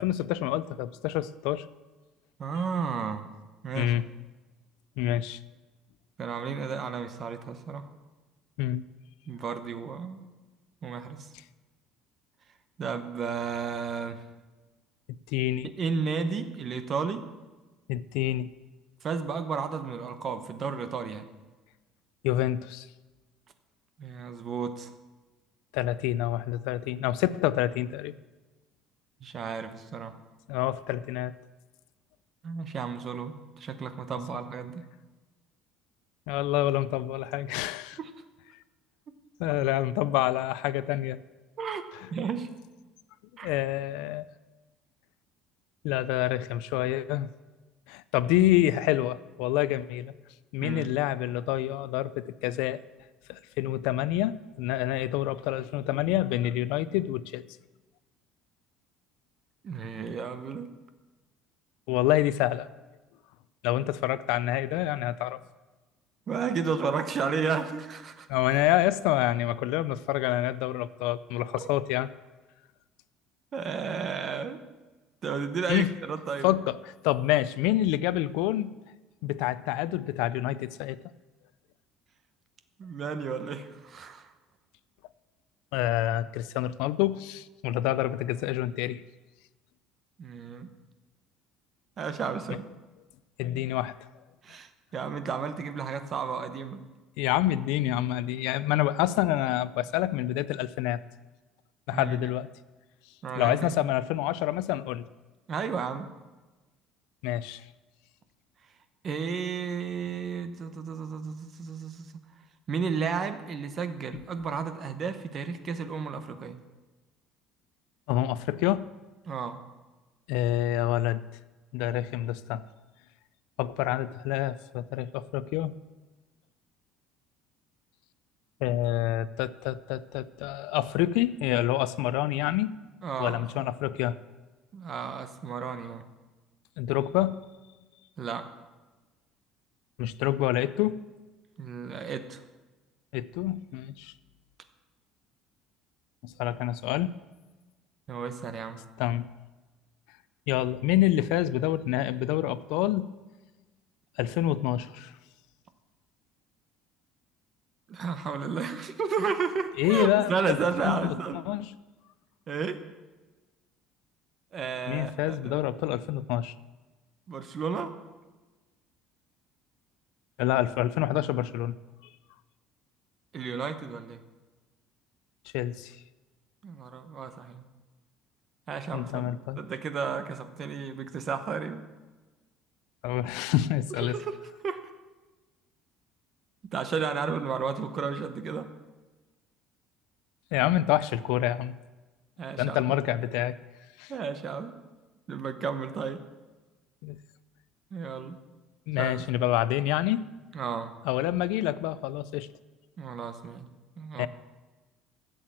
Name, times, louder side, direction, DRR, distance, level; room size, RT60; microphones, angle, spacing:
voice 1, 0.0-1.7 3.7-4.1 5.0-5.4 8.6-8.9 15.1-15.7 17.9-18.5 22.2-22.9 25.7-28.1 30.5-31.3 36.3-38.0 39.4-41.2 43.4-44.3 45.8-47.3 47.9-50.1 50.5-52.8 53.3-57.4 61.9-62.7 63.6-65.4 68.3-72.1 75.7-75.9 76.4-78.7 79.2-81.0 85.7-89.0 93.4-93.9 97.2-101.0 101.9-102.5 103.3-105.1 107.2-107.6 118.1-118.9 120.3-121.2 121.7-122.7 123.6-125.7 128.6-132.8 133.2-134.2 136.8-137.4 140.0-141.0 143.1-144.1 146.2-147.2 149.0-149.3 150.5-153.1 154.2-155.1 159.8-160.6 160.8-161.7 164.9-166.5 170.4-171.8 175.5-176.0 178.9-179.6 183.0-184.1 190.5-191.8 192.6-193.6 194.0-194.1 197.0-197.2 198.9-200.2 201.0-202.5 204.2-204.3, left 14 dB, 85° left, 17 dB, 0.5 m, -27 dB
voice 2, 2.4-3.3 3.6-3.9 6.2-7.9 9.3-10.2 10.8-11.3 12.8-14.2 15.8-17.2 19.0-21.3 24.0-24.9 29.2-30.2 32.4-34.8 38.0-38.1 41.6-42.5 43.4-43.5 50.6-50.9 59.6-60.7 66.3-68.3 71.6-71.7 73.5-74.6 75.2-76.5 82.8-84.3 90.2-90.7 92.0-92.7 94.4-96.8 101.9-102.3 103.2-103.7 105.5-106.1 109.0-112.1 112.7-116.6 119.3-119.6 133.0-133.4 134.7-136.0 138.2-138.5 141.6-142.4 148.1-148.8 157.9-161.4 162.5-162.8 164.5-165.7 167.3-167.9 173.3-174.2 176.6-177.6 178.7-181.9 184.0-184.4 184.6-184.9 186.6-188.7 192.4-192.8 194.1-194.7 195.3-196.2 197.9-198.4 199.0-199.2 200.5-201.0 203.0-203.7 204.0-204.3, right 6 dB, 30° right, 9 dB, 0.9 m, -33 dB
12.5 x 7.7 x 7.6 m, 1.2 s
cardioid pair, 170°, 0 cm